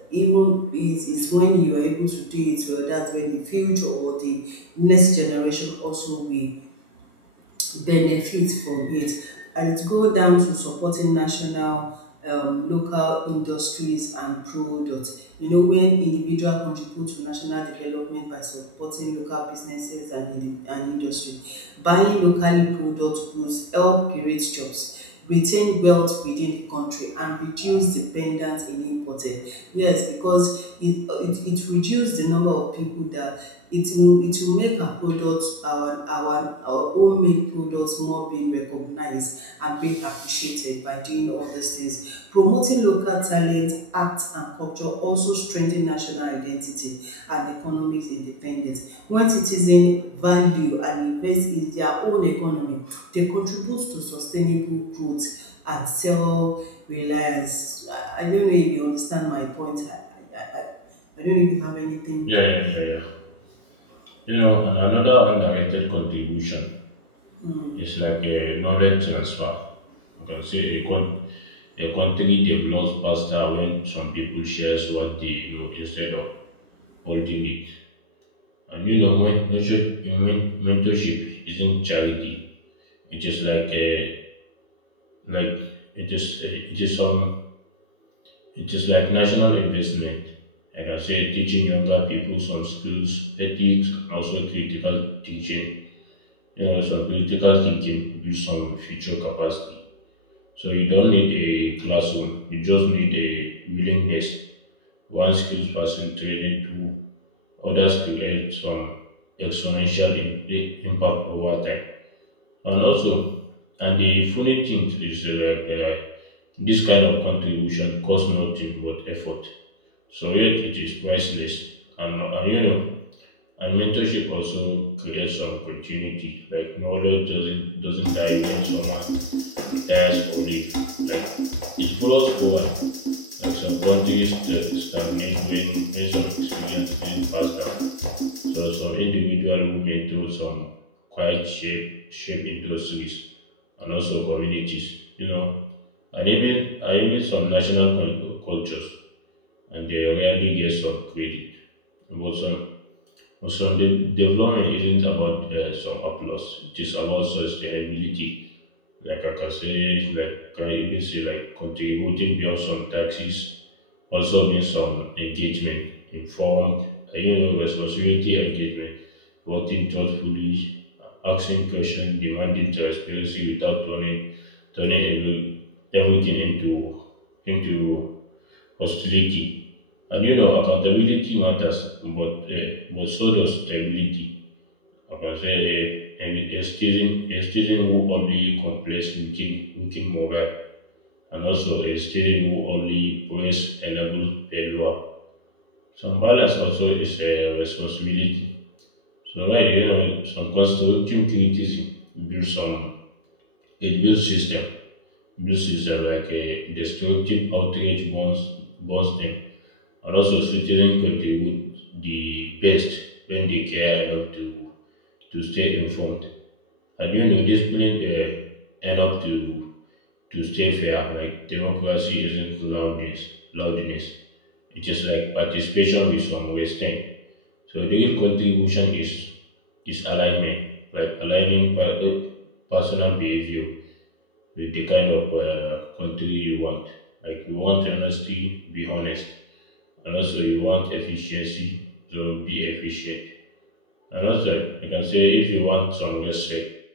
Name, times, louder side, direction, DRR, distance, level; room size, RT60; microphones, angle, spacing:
voice 1, 0.1-6.5 7.6-11.9 12.2-15.0 15.4-60.7 61.2-62.3 67.3-67.8, equal, 80° right, -2 dB, 0.9 m, -22 dB
voice 2, 62.2-63.2 64.3-66.9 67.8-69.7 70.2-76.3 77.0-77.8 78.7-82.4 83.1-84.1 85.3-87.4 88.6-90.3 90.7-95.8 96.6-99.8 100.6-104.4 105.1-107.1 107.6-108.9 109.4-111.9 112.6-113.4 113.8-116.0 116.6-119.4 120.1-121.7 122.0-123.0 123.6-129.1 129.4-130.7 131.0-131.3 131.8-132.8 133.4-137.7 138.5-140.7 141.1-143.2 143.8-145.8 146.1-148.9 149.7-151.4 152.1-152.7 153.4-158.4 159.0-163.5 164.1-168.9 169.5-175.6 175.9-177.0 177.5-178.1 178.8-179.7 180.1-184.4 185.1-190.5 191.3-195.0 196.0-198.6 199.3-202.9 203.8-204.7 205.4-209.4 210.0-213.0 213.3-214.6 215.3-216.4 217.0-218.5 218.8-219.7 220.3-223.3 223.5-224.1 224.7-227.1 227.7-229.3 229.9-232.3 232.7-233.8 234.6-236.9 237.2-239.3 240.0-243.2 244.1-246.7, left 1 dB, 45° right, -6 dB, 0.5 m, -22 dB
sound 1, 128.1-138.8, right 3 dB, 40° left, 0.4 m, -28 dB
2.2 x 2.2 x 2.8 m, 0.78 s
figure-of-eight pair, 150°, 45 cm